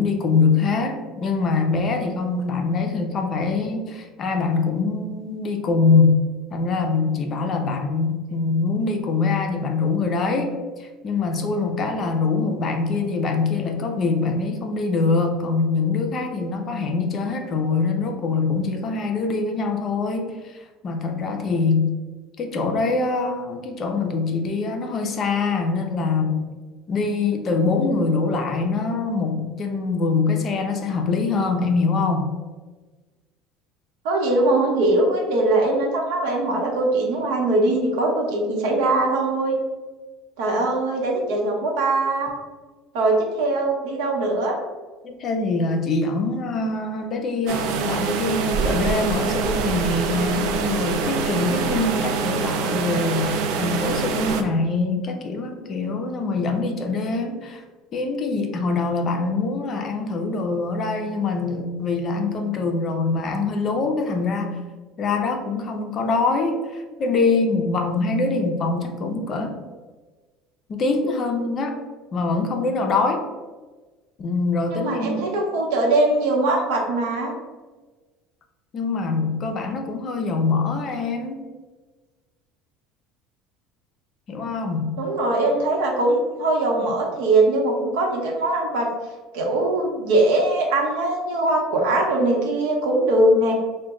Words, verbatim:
đi cùng được hết, nhưng mà bé thì không, bạn đấy thì không phải ai bạn cũng đi cùng, thành ra là chị bảo là bạn muốn đi cùng với ai thì bạn rủ người đấy. Nhưng mà xui một cái là rủ một bạn kia thì bạn kia lại có việc, bạn ấy không đi được, còn những đứa khác thì nó có hẹn đi chơi hết rồi, nên rốt cuộc là cũng chỉ có hai đứa đi với nhau thôi. Mà thật ra thì cái chỗ đấy, cái chỗ mà tụi chị đi nó hơi xa, nên là đi từ bốn người đổ lại nó một trên vừa một cái xe nó sẽ hợp lý hơn, em hiểu không? Có gì đúng không, không hiểu cái tiền là em đang thắc mắc, là em hỏi là câu chuyện nếu hai người đi thì có câu chuyện gì xảy ra thôi. Trời ơi, để đi chạy lòng có ba. Rồi tiếp theo đi đâu nữa? Tiếp theo thì uh, chị dẫn uh, bé đi uh, đi chợ đêm ở Seoul này, các kiểu các kiểu tập về thành phố Seoul này, các kiểu các kiểu, xong rồi dẫn đi chợ đêm kiếm cái gì. Hồi đầu là bạn muốn là ăn thử đồ ở đây, nhưng mà vì là ăn cơm trường rồi mà ăn hơi lố, cái thành ra ra đó cũng không có đói. Cái đi một vòng, hai đứa đi một vòng chắc cũng cỡ một tiếng hơn á, mà vẫn không đứa nào đói. Ừ, rồi Nhưng mà em thấy trong khu chợ đêm nhiều món vặt mà. Nhưng mà cơ bản nó cũng hơi dầu mỡ em, hiểu không? Đúng rồi, em thấy là cũng hơi dầu mỡ thiệt, nhưng mà cũng có những cái món ăn vặt kiểu dễ ăn á, như hoa quả rồi này kia cũng được nè.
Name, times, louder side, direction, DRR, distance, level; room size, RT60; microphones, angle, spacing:
voice 1, 0.0-6.2 6.5-20.5 20.8-21.9 22.4-26.5 26.9-32.3 45.0-57.6 57.9-64.6 65.0-69.6 70.7-71.8 72.1-73.2 74.2-75.3 78.7-81.4 84.3-84.9, left 4 dB, 30° left, 4 dB, 0.4 m, -24 dB
voice 2, 34.0-39.6 40.4-42.3 42.9-44.5 74.7-77.3 85.0-88.9 89.3-93.5, right 2 dB, 85° right, 0 dB, 0.9 m, -21 dB
sound 1, 47.5-54.4, right 5 dB, 60° right, 0.3 m, -25 dB
3.9 x 2.1 x 3.6 m, 1.3 s
cardioid pair, 170°, 0 cm